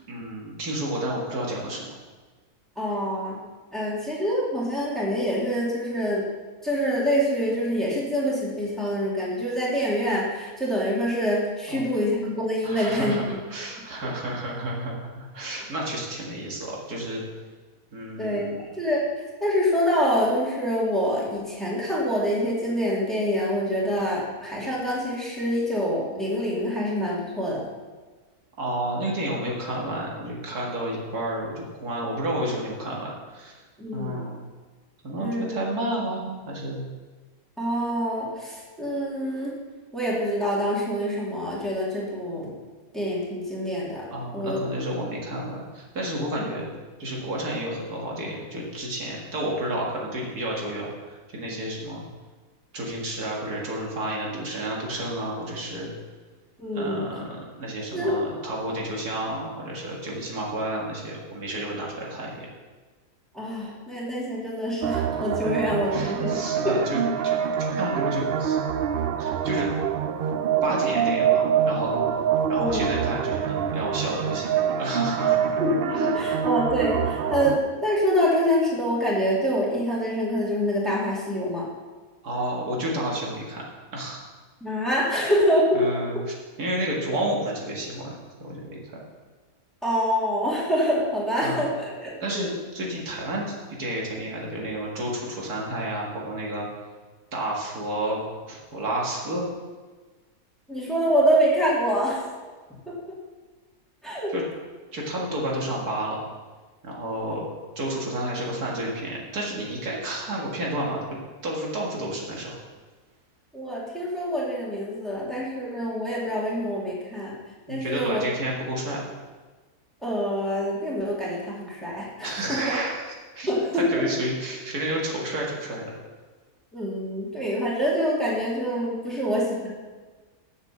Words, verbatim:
嗯，听说过，但我不知道讲的什么。哦，呃，其实好像感觉也是，就是就是类似于就是也是经不起推敲的那种感觉，就是在电影院就等于说是虚度一下光阴的感觉。那确实挺没意思了。就是，对，嗯，但是但是说到就是我以前看过的一些经典的电影，我觉得《海上钢琴师一九零零》还是蛮不错的。哦，那个电影我没有看完，我就看到一半儿我就关了，我不知道我为什么没有看完。嗯嗯，可能觉得太嗯，慢吗？还是哦，嗯，我也不知道当时为什么觉得这部电影挺经典的。啊，那可我，能是我没看完。但是我感觉就是国产也有很多好电影，就之前，但我不知道，可能对你比较久远，就那些什么周星驰啊，或者周润发演的赌神啊、赌圣啊，或者是嗯，呃那些什么《逃过地球巷》，或者是《九品芝麻官》那些，我没事就会拿出来看一遍。啊，那那些真的是好久远了，我感觉。是的，就就就那会儿就就是八几年电影嘛，然后然后我现在看就是让我笑的不行。哦，对，呃，但是说到周星驰的，我感觉对我印象最深刻的就是那个《大话西游》嘛。哦，我就《大话西游》没看。啊？嗯，因为那个妆我不是特别喜欢，所以我就没看。哦，好吧。嗯，但是最近台湾电影挺厉害的，就那个《周处除三害》呀，包括那个大佛普拉斯，你说的我都没看过。就就他的豆瓣都上八了。然后《周处除三害》是个犯罪片，但是你应该看过片段吧？就到处到处都是那时候。我听说过这个名字，但是呢，我也不知道为什么我没看。但你觉得阮经是我天不够帅吗？呃，并没有感觉他很帅。他可能属于属于那种丑帅丑帅的。嗯，对，反正就感觉就不是我喜欢。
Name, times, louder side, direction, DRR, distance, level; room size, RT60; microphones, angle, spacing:
voice 1, 0.1-1.9 11.7-11.8 12.6-17.2 17.9-18.7 28.6-33.5 33.9-34.4 35.0-36.9 44.1-46.7 47.0-52.0 52.7-55.9 56.7-62.5 65.4-65.6 65.9-67.3 67.8-68.6 69.2-69.7 70.6-72.0 72.5-74.5 74.8-75.6 75.9-76.1 82.2-83.6 83.9-84.2 85.7-88.1 88.4-89.0 91.4-91.6 92.2-92.5 92.7-96.7 97.3-98.2 98.5-99.4 104.3-104.4 104.9-106.2 106.8-107.5 107.8-111.0 111.4-112.6 117.7-119.0 122.2-123.5 123.9-125.9, right 1 dB, 85° right, -3 dB, 2.4 m, -31 dB
voice 2, 2.8-3.4 3.7-6.2 6.6-13.4 18.2-19.0 19.4-27.6 33.8-34.2 35.2-35.5 37.6-39.5 39.9-42.5 42.9-44.1 44.3-44.6 56.6-57.1 57.9-58.1 63.3-66.4 66.6-66.8 72.6-72.9 75.6-81.6 84.6-85.8 89.8-92.5 100.7-102.3 102.9-103.0 104.0-104.3 107.3-107.4 113.5-117.4 117.7-118.2 120.0-122.6 123.5-124.1 126.7-129.7, equal, ahead, -6 dB, 2.7 m, -26 dB
sound 1, 64.8-77.6, right 8 dB, 70° right, 0.5 m, -25 dB
8.1 x 7.2 x 7.2 m, 1.3 s
omnidirectional pair, 1.6 m